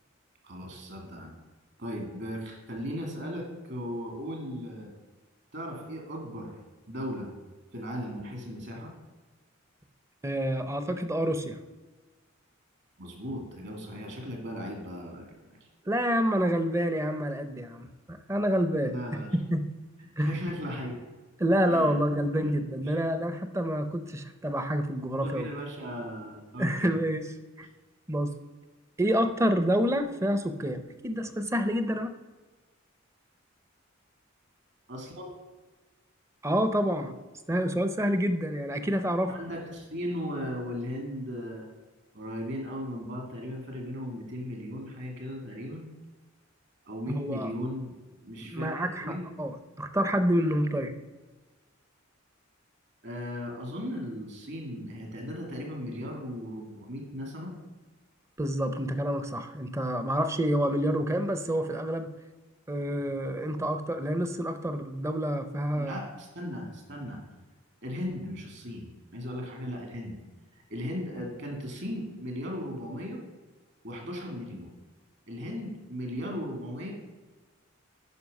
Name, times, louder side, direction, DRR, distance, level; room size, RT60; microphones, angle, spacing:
voice 1, 0.4-1.3 1.8-4.9 5.5-6.6 6.9-7.3 7.7-8.9 13.0-15.6 18.8-19.3 20.0-21.0 21.7-22.0 22.3-22.5 22.9-23.0 25.2-27.0 34.9-35.3 39.3-41.7 42.1-45.8 46.8-47.9 48.2-49.2 53.0-57.5 65.8-67.2 67.8-70.2 70.7-73.2 73.8-74.7 75.3-76.9, equal, 55° right, 1 dB, 2.3 m, -37 dB
voice 2, 10.2-11.6 15.9-18.9 19.5-19.6 20.2-20.3 21.4-25.5 26.6-27.3 27.6-27.7 28.1-28.3 29.0-32.1 36.4-37.2 37.5-39.3 47.1-47.5 48.4-50.9 58.4-62.1 62.7-66.0, equal, 15° right, 9 dB, 0.6 m, -28 dB
9.6 x 5.8 x 5.3 m, 1.3 s
head